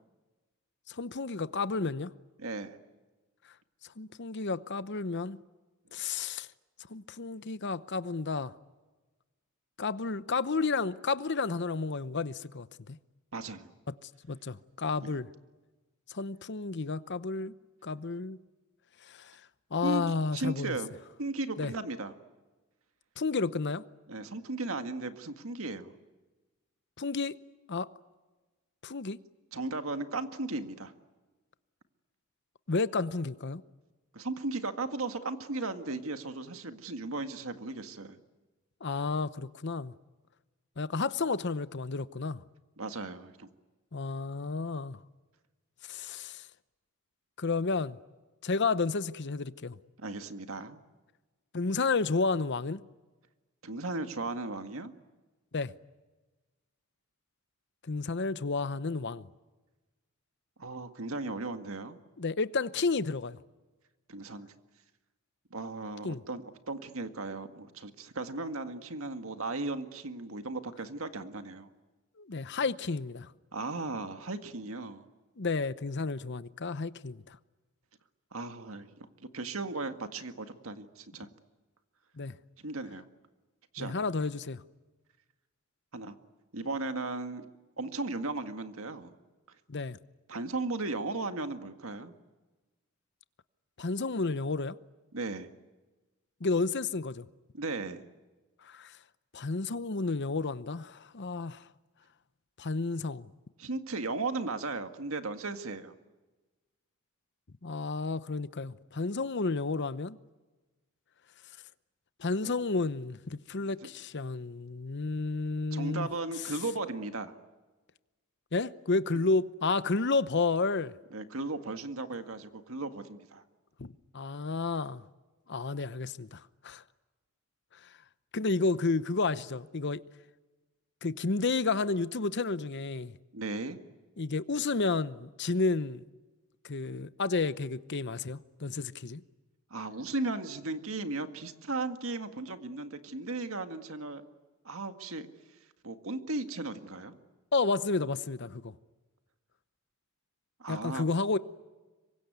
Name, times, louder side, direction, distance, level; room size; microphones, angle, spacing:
voice 1, 0.9-2.1 4.0-5.4 5.9-6.5 6.9-8.5 9.8-13.0 13.9-15.3 16.1-17.5 17.8-18.4 19.1-19.4 19.7-20.8 21.6-21.7 23.2-23.8 27.0-27.3 27.7-27.9 28.8-29.2 32.7-33.6 38.8-39.9 40.8-42.4 43.9-45.0 45.9-46.5 47.4-48.0 48.4-49.8 51.5-52.8 55.5-55.7 57.9-59.3 62.2-63.4 66.0-66.2 72.2-73.3 75.4-77.4 82.2-82.4 83.8-84.6 89.7-90.0 93.8-94.8 96.4-97.3 98.6-99.0 99.3-101.7 102.6-103.3 107.6-110.2 112.2-116.1 118.5-120.9 123.8-125.0 125.5-126.8 128.3-130.0 131.0-133.1 134.2-136.0 136.6-139.2 147.5-148.7 150.7-151.4, left 3 dB, 55° left, 0.8 m, -31 dB
voice 2, 2.4-2.8 13.3-13.7 15.0-15.1 19.8-20.0 20.3-20.9 21.2-22.1 24.1-25.9 29.5-30.9 34.1-38.2 42.8-43.5 50.0-50.8 53.6-54.9 60.6-62.0 64.1-64.5 65.5-66.4 66.7-71.7 73.5-75.1 78.3-79.1 79.3-81.3 82.6-83.1 83.7-84.1 85.9-86.2 86.5-87.5 87.8-89.1 90.3-92.1 95.1-95.5 97.5-98.0 103.6-106.0 112.4-112.5 113.8-113.9 115.7-117.3 121.1-123.4 133.3-133.8 139.7-144.2 144.7-145.3 145.8-147.2 150.6-151.0, right 2 dB, 75° right, 1.9 m, -36 dB
26.5 x 24.0 x 9.5 m
head